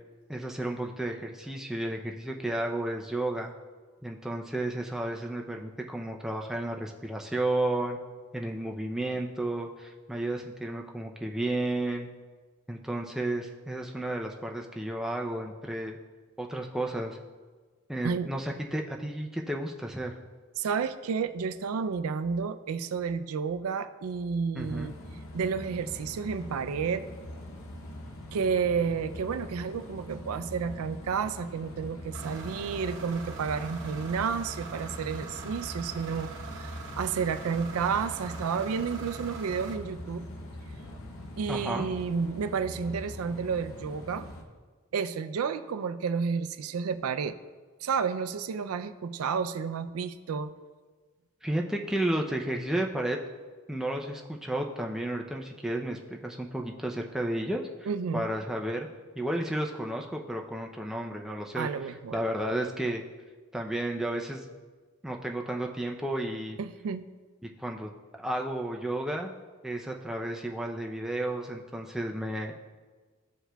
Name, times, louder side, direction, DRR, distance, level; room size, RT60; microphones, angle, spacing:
voice 1, 0.3-3.5 4.0-8.0 8.3-12.1 12.7-16.0 16.4-17.2 17.9-20.1 24.6-24.9 41.5-41.9 51.4-53.2 53.7-58.9 59.2-61.7 62.1-63.0 63.5-64.5 65.0-66.6 67.4-67.9 68.2-69.3 69.6-72.5, right 1 dB, ahead, 1 dB, 0.4 m, -32 dB
voice 2, 20.6-24.9 25.3-27.0 28.3-36.7 37.0-40.3 41.4-44.3 44.9-47.4 47.8-50.5 57.9-58.3 61.6-62.2 66.6-67.1, right 6 dB, 90° right, 11 dB, 0.4 m, -31 dB
sound 1, 24.6-44.4, left 1 dB, 80° left, 0.7 m, -43 dB
sound 2, 32.1-39.8, right 4 dB, 60° right, 0.9 m, -43 dB
12.5 x 4.6 x 2.2 m, 1.4 s
head